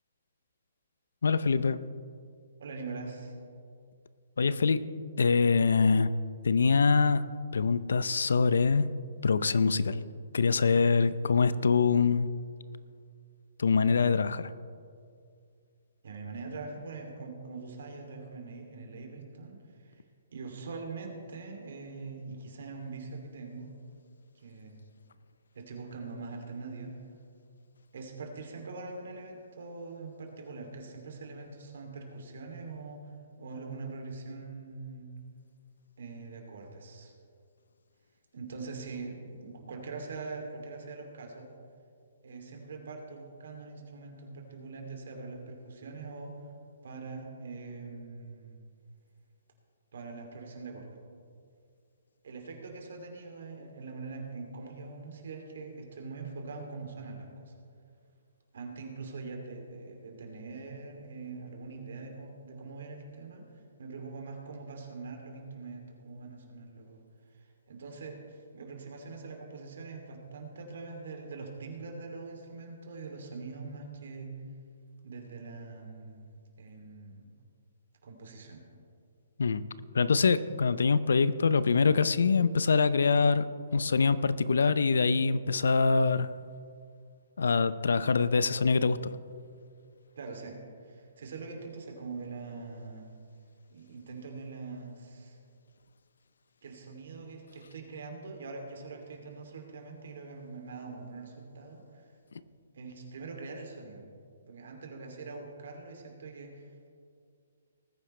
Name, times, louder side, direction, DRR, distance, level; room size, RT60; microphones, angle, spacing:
voice 1, 1.2-1.8 4.4-4.8 5.2-6.1 6.4-7.2 7.5-8.9 9.2-10.0 10.3-12.3 13.6-14.5 79.4-79.7 79.9-83.5 83.7-86.3 87.4-89.1, left 4 dB, 80° left, 15 dB, 0.5 m, -24 dB
voice 2, 2.6-3.3 16.0-20.0 20.3-23.7 24.3-24.8 25.5-26.9 27.9-35.1 36.0-37.1 38.3-41.5 42.2-46.5 46.8-48.6 49.9-51.0 52.2-57.5 58.5-67.0 67.4-74.3 75.0-76.3 76.6-77.3 78.0-78.6 90.2-93.1 93.7-95.4 96.6-102.1 102.7-104.1 104.4-106.9, right 4 dB, 70° right, 2 dB, 2.8 m, -43 dB
19.5 x 9.9 x 3.3 m, 2.3 s
hypercardioid pair, 145°, 0 cm